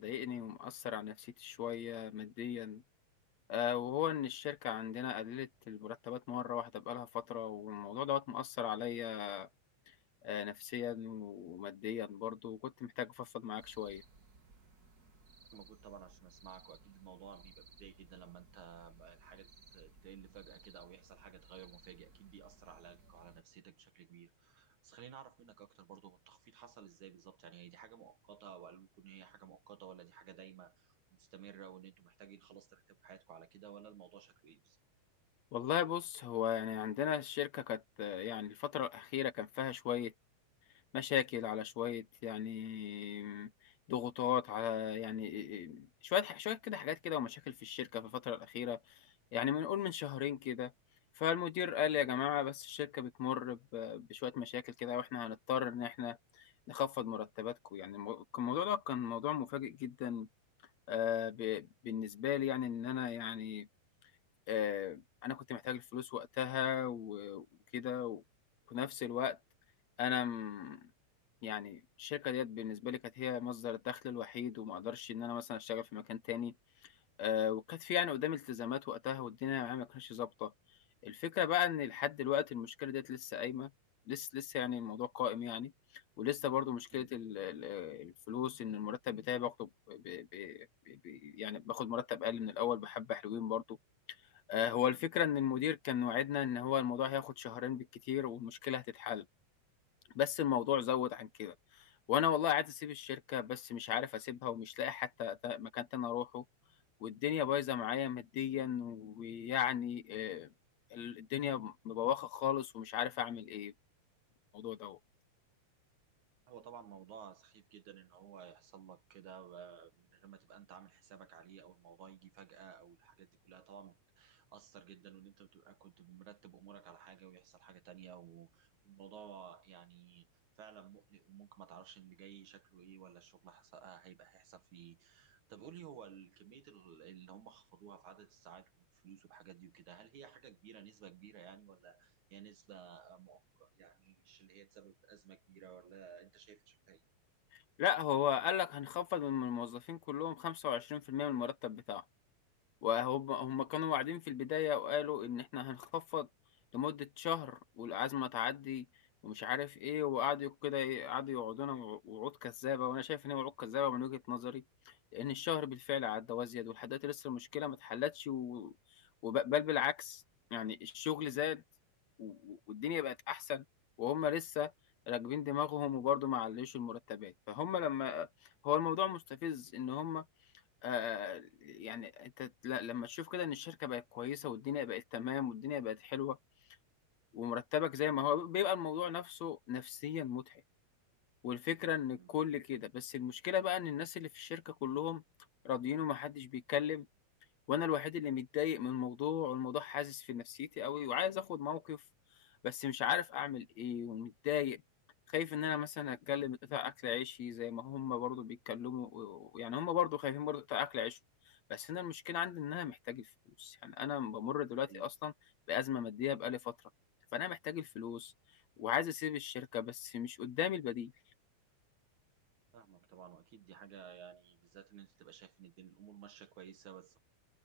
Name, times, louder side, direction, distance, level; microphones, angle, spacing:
voice 1, 0.0-2.8 3.5-9.5 10.2-14.0 35.5-40.1 40.9-43.5 43.9-48.8 49.3-50.7 51.2-56.2 56.7-60.3 60.9-63.7 64.5-67.5 67.7-68.2 68.7-69.4 70.0-70.8 71.4-76.5 77.2-80.5 81.0-83.7 84.1-85.7 86.2-93.8 94.5-99.3 100.2-101.6 102.1-106.4 107.0-110.5 110.9-113.7 114.5-115.0 147.8-152.0 152.8-156.3 156.7-158.9 159.2-168.7 169.2-170.2 170.5-171.6 172.2-173.6 174.0-174.7 175.1-178.3 178.6-180.2 180.8-186.4 187.3-190.6 191.4-195.2 195.7-197.1 197.7-202.0 202.6-204.8 205.3-211.2 211.7-213.3 213.6-215.3 215.7-216.8 217.3-218.3 218.8-221.1, left 10 dB, 70° left, 2.3 m, -36 dB
sound 1, 13.6-23.4, right 3 dB, 35° right, 2.4 m, -61 dB
voice 2, 15.5-34.8 86.9-87.1 116.5-130.3 130.6-138.7 139.0-147.0 192.2-192.3 214.9-215.1 222.7-227.2, right 9 dB, 80° right, 3.3 m, -55 dB
omnidirectional pair, 3.3 m